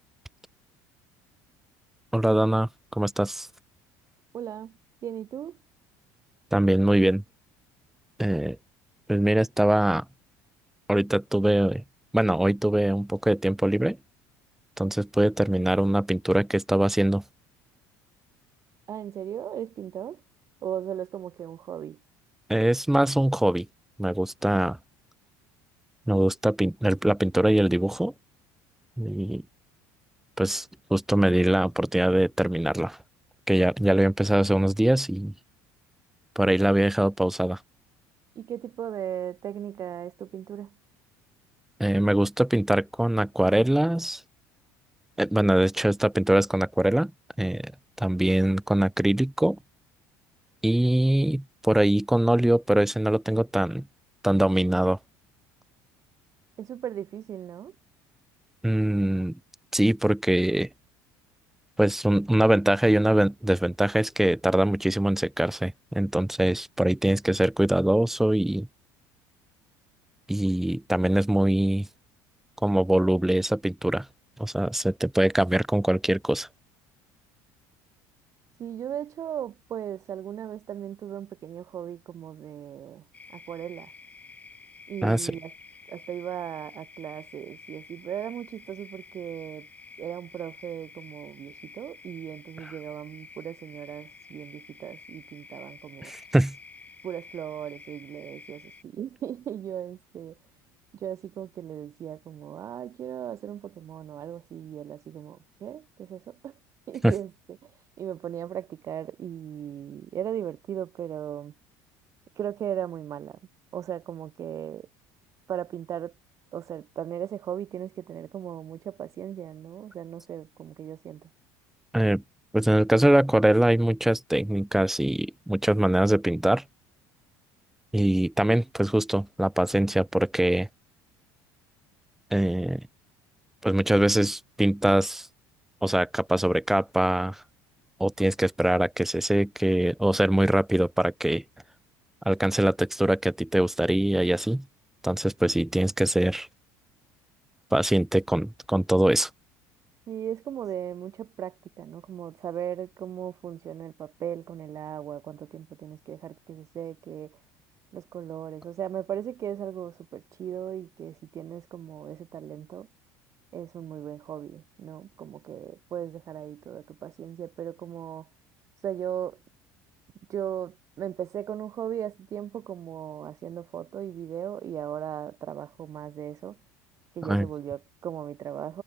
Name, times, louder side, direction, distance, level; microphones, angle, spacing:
voice 1, 2.1-3.5 6.5-7.2 8.2-8.6 9.1-10.1 10.9-11.8 12.1-14.0 14.8-17.2 22.5-23.7 24.0-24.8 26.1-28.1 29.0-29.4 30.4-33.0 33.5-35.3 36.4-37.6 41.8-44.2 45.2-47.1 47.4-47.7 48.0-49.6 50.6-53.9 54.2-55.0 58.6-59.4 59.7-60.7 61.8-68.7 70.3-71.9 72.6-74.1 74.4-76.5 85.0-85.3 96.0-96.5 107.0-107.1 121.9-122.2 122.5-126.6 127.9-130.7 132.3-132.8 133.6-135.3 135.8-137.4 138.0-141.4 142.3-144.6 145.0-146.5 147.7-149.3 177.2-177.5, right 1 dB, 5° right, 1.8 m, -23 dB
voice 2, 4.3-4.8 5.0-5.6 18.9-20.2 20.6-22.0 38.4-40.7 56.6-57.7 78.6-83.9 84.9-85.5 85.9-89.7 90.0-96.1 97.0-100.4 100.9-106.5 106.9-107.3 107.6-111.5 112.3-113.4 113.7-114.9 115.5-116.1 116.5-121.3 150.1-157.4 157.9-162.9 163.5-168.3 168.8-169.4 170.3-176.6 177.1-178.8, right 10 dB, 40° right, 2.5 m, -37 dB
sound 1, 83.1-98.8, left 4 dB, 20° left, 7.1 m, -49 dB
supercardioid pair, 120°, 8 cm